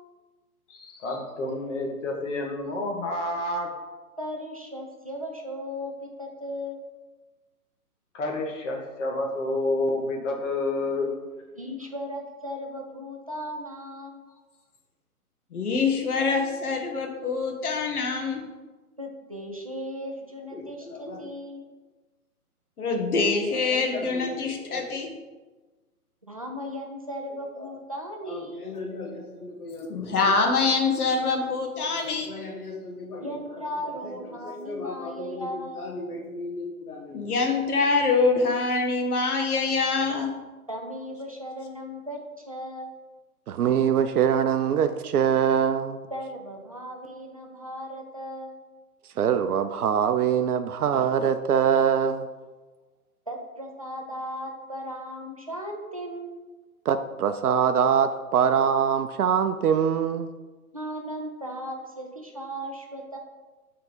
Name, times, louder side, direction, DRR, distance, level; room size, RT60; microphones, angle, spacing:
voice 1, 0.7-3.7 8.1-11.1, left 2 dB, 50° left, 1 dB, 1.7 m, -29 dB
voice 2, 4.2-6.9 11.5-14.2 19.0-21.6 26.3-28.7 33.2-35.9 40.7-42.9 46.1-48.6 53.3-56.4 60.7-63.2, equal, 25° right, 1 dB, 0.3 m, -36 dB
voice 3, 15.5-18.4 20.5-21.2 22.8-25.1 27.6-27.7 28.3-33.3 34.4-40.3, left 4 dB, 75° left, 2 dB, 1.5 m, -26 dB
voice 4, 43.5-46.0 49.2-52.3 56.9-60.3, right 8 dB, 75° right, 10 dB, 0.6 m, -23 dB
5.8 x 3.8 x 5.1 m, 1.2 s
hypercardioid pair, 145°, 45 cm